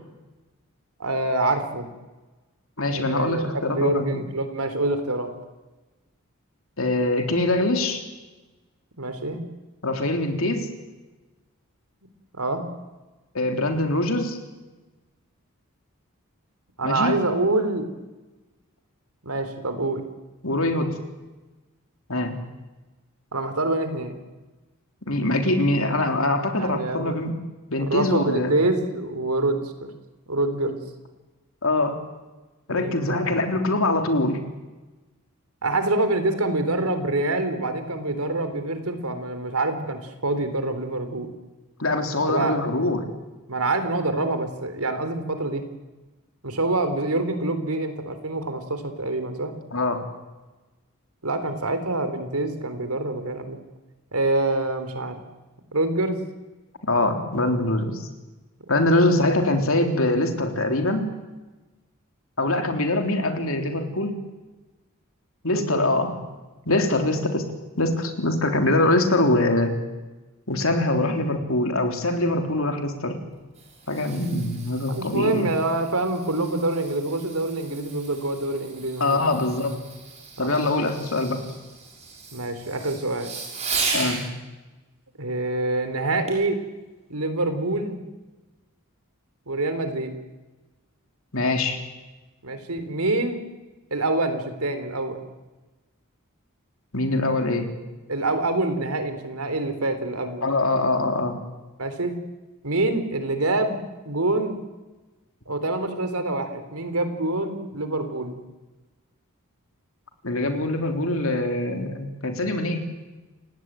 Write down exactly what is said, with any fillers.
آه عارفه. ماشي، ما انا هقول لك حد اختيارات أهو. بيورجن كلوب. ماشي قول الاختيارات. آه كيني داجلش، ماشي. رافائيل فينتيز، اه آه براندن روجرز. انا ماشي. عايز اقول. ماشي طب قول. وروي هودسون. ها انا محتار بين اتنين. مين؟ ما اكيد مين، انا انا اعتقد راح يعني اختار بين بنتيز رافا و بينيتيز ورودجرز رودجرز اه ركز بقى، كان قبل كلوب على طول. انا حاسس رافا بينيتيز كان بيدرب ريال وبعدين كان بيدرب ايفرتون، فمش عارف ما كانش فاضي يدرب ليفربول. لا بس هو درب ليفربول. ما انا عارف ان هو دربها، بس يعني قصدي في الفتره دي. مش هو يورجن كلوب جه امتى؟ في ألفين وخمستاشر تقريبا صح؟ اه لا كان ساعتها بنتيز كان بيدرب وكان قبل. آه مش عارف. رودجرز. اه براندن روجرز. براندن روجرز ساعتها كان سايب ليستر تقريبا، او لا كان بيدرب مين قبل ليفربول؟ ليستر. اه ليستر ليستر ليستر ليستر ليستر كان بيدرب ليستر و... وسابها وراح ليفربول، او ساب ليفربول وراح ليستر، حاجه من هذا مش القبيل. مهم انا فاهم، كلهم في الدوري الانجليزي بيخش الدوري الانجليزي بيفضل جوه الدوري الانجليزي. اه بالظبط. طب يلا قول اخر سؤال بقى. ماشي اخر سؤال. آه. آه نهائي ليفربول وريال مدريد. ماشي ماشي. مين الاول مش التاني، الاول. مين الاول ايه؟ الأول اول نهائي مش النهائي اللي فات اللي قبله. اه اه اه اه ماشي. مين اللي جاب جون؟ هو تقريبا الماتش خلص ثلاثة واحد. مين جاب جون ليفربول؟ اللي جاب جون ليفربول آه، كان ساديو ماني.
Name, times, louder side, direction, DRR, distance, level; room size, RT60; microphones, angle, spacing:
voice 1, 1.0-1.9 2.9-5.3 9.0-9.4 12.3-12.6 16.8-17.9 19.2-20.1 23.3-24.1 26.6-27.2 27.8-29.6 30.3-30.8 32.7-33.5 35.6-41.3 42.3-42.6 43.5-45.6 46.4-49.5 51.2-53.6 54.1-55.2 55.7-56.2 65.5-66.2 66.7-66.8 74.9-79.2 80.4-80.6 82.3-83.3 85.2-86.6 87.1-88.0 89.5-90.1 92.4-93.4 93.9-95.2 98.1-100.5 101.8-102.2 102.6-103.8 104.1-104.6 105.5-108.4, right 2 dB, 85° right, 9 dB, 3.7 m, -26 dB
voice 2, 2.8-4.2 6.8-8.0 9.8-10.7 13.3-14.4 16.8-17.2 20.4-20.9 22.1-22.4 25.1-27.3 27.7-28.5 31.6-32.0 32.7-34.4 41.8-43.1 49.7-50.0 56.8-58.1 58.7-61.2 62.4-64.2 65.4-66.1 66.7-67.5 67.8-69.7 70.5-73.2 73.9-75.5 79.0-79.8 80.4-81.4 83.9-84.2 91.3-91.8 96.9-97.7 100.4-101.4 110.2-112.8, left 2 dB, 65° left, 5 dB, 3.6 m, -23 dB
Fireworks, 73.3-84.3 86.3-86.5 87.1-87.2, right 4 dB, 30° right, 6.3 m, -36 dB
29.0 x 17.5 x 9.2 m, 1.2 s
head